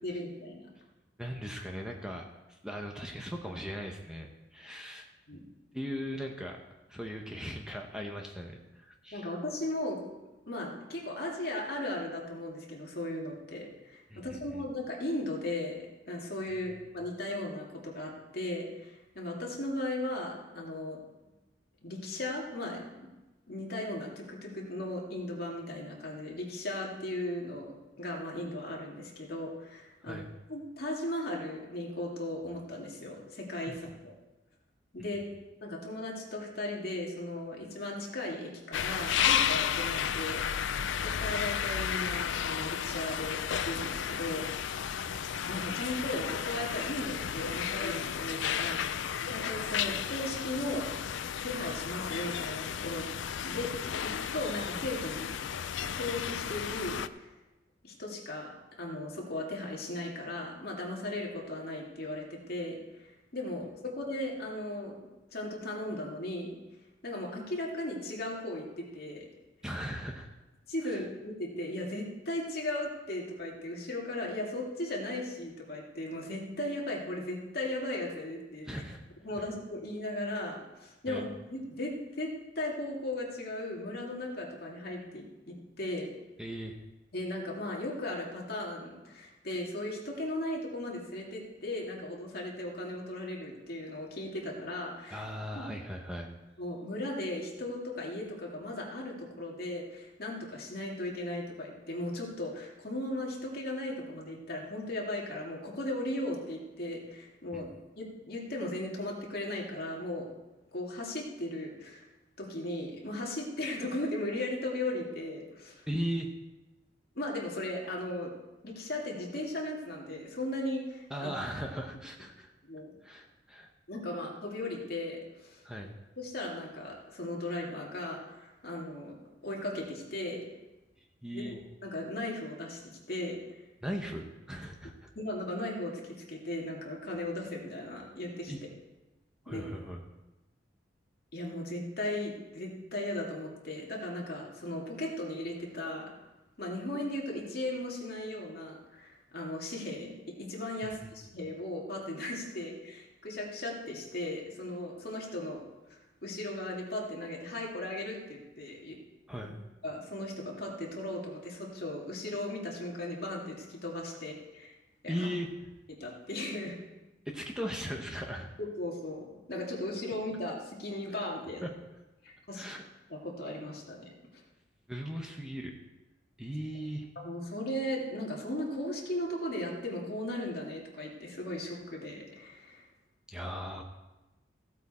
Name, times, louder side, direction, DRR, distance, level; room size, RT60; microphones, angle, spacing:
voice 1, 0.0-0.6 5.3-5.4 9.1-10.0 10.5-15.8 16.1-21.0 21.8-23.1 23.5-30.2 30.5-34.1 34.9-35.2 35.6-40.7 41.0-44.5 45.5-50.9 51.4-53.1 53.4-55.4 55.8-57.2 57.8-65.0 65.3-66.6 67.0-69.3 70.7-78.7 79.2-82.3 82.6-86.1 87.1-95.2 95.5-95.7 96.6-110.3 110.7-112.0 112.4-115.8 117.2-118.3 118.6-121.3 122.6-122.9 123.9-125.6 126.2-129.2 129.4-130.4 131.3-132.8 133.1-133.6 135.2-138.5 139.5-139.6 141.3-146.1 146.6-150.1 150.4-155.6 155.9-159.0 159.4-159.5 159.8-164.7 165.0-165.3 166.0-166.8 168.6-171.6 172.2-172.6 173.1-174.4 177.2-182.9, left 1 dB, 55° left, -2 dB, 2.3 m, -37 dB
voice 2, 1.2-5.1 5.3-5.4 5.7-6.6 6.9-9.3 14.1-14.6 16.5-16.7 30.0-30.3 33.7-33.8 44.9-45.2 69.6-70.3 70.8-71.0 78.6-79.0 79.3-79.5 81.1-81.3 86.4-86.8 95.1-96.3 107.5-107.6 115.9-116.3 121.1-122.5 123.0-123.7 125.6-125.9 131.2-131.6 133.8-135.1 138.5-138.6 139.5-140.0 150.8-150.9 159.3-159.6 165.1-165.5 167.3-168.5 171.6-171.7 172.5-172.8 174.9-175.7 176.4-177.1 183.3-183.8, equal, 5° right, 1 dB, 0.9 m, -38 dB
sound 1, 38.7-57.1, left 9 dB, 80° left, 0.4 m, -33 dB
15.0 x 8.2 x 4.3 m, 1.1 s
head